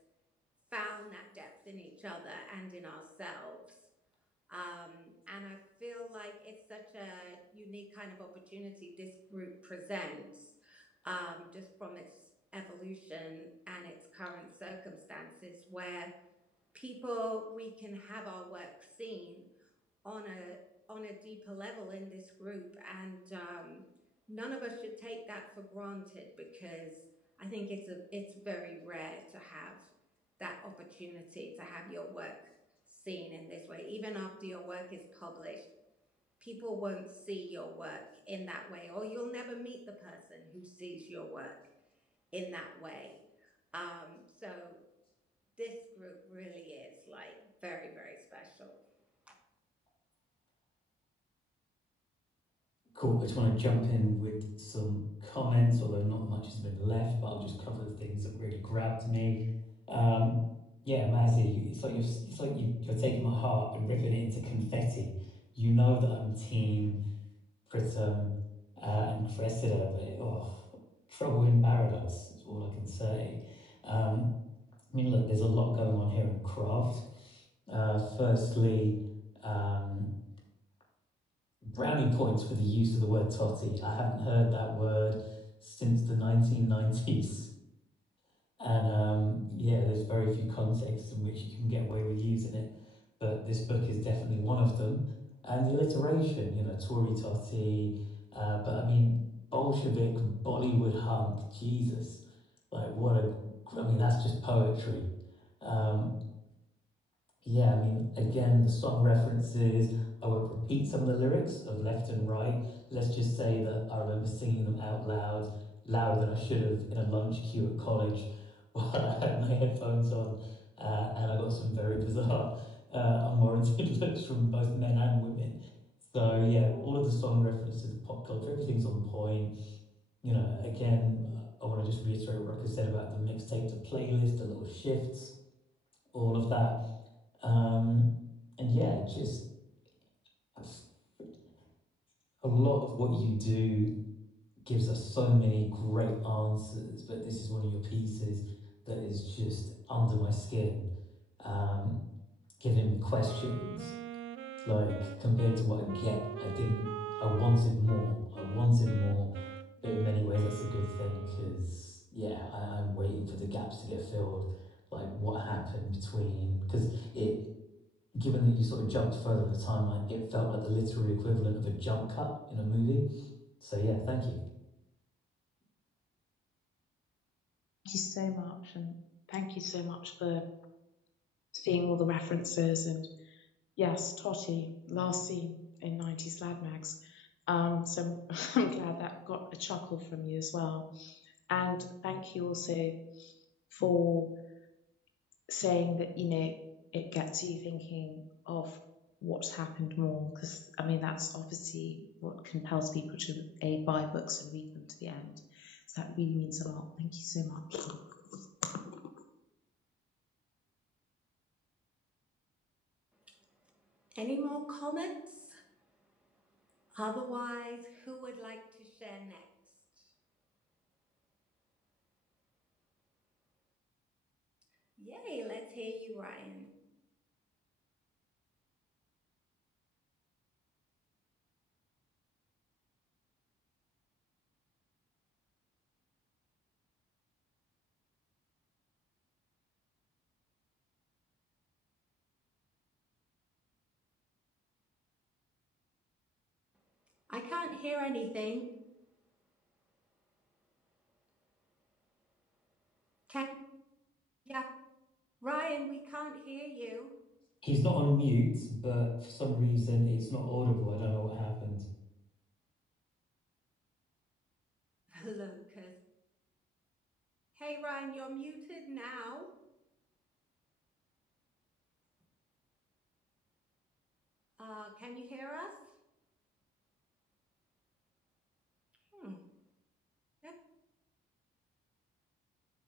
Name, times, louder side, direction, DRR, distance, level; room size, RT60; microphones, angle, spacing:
voice 1, 0.7-3.8 4.5-12.3 12.5-16.1 16.7-19.5 20.0-20.6 20.9-23.8 24.3-27.0 27.4-29.9 30.4-32.3 32.9-35.7 36.4-41.5 42.3-44.8 45.6-47.3 47.6-48.8 49.3-49.4 213.3-213.4 214.1-215.6 216.9-219.4 220.0-220.1 225.0-226.7 247.3-248.7 253.3-253.4 254.5-254.6 255.4-257.1 265.1-265.9 267.5-269.5 274.6-275.7 279.1-279.4 280.4-280.5, equal, 5° right, 1 dB, 1.3 m, -44 dB
voice 2, 52.9-59.5 59.9-60.4 60.8-67.0 67.7-68.3 68.8-70.6 71.1-74.3 74.9-78.9 79.4-80.1 81.6-87.5 88.6-92.6 93.2-95.0 95.4-98.1 98.3-99.2 99.5-102.2 102.7-103.3 103.7-105.0 105.6-106.1 107.4-125.7 126.1-129.8 130.2-135.3 136.1-136.9 137.4-138.0 138.6-139.4 140.5-140.8 142.4-143.9 144.7-148.4 148.9-150.9 151.4-151.9 152.6-153.9 154.6-156.9 157.1-159.5 159.8-164.4 164.9-167.3 168.1-173.3 173.6-174.4 257.6-261.9, left 1 dB, 25° left, -2 dB, 3.0 m, -31 dB
Wind instrument woodwind instrument, 153.2-161.7, right 11 dB, 80° right, 0.5 m, -43 dB
voice 3, 177.8-178.9 179.3-180.4 181.5-183.1 183.8-193.3 193.7-194.4 195.5-196.5 196.9-198.8 199.2-208.0 208.3-208.5 208.7-209.0, left 7 dB, 80° left, 8 dB, 0.7 m, -35 dB
8.1 x 6.4 x 3.8 m, 0.89 s
cardioid pair, 90°, 20 cm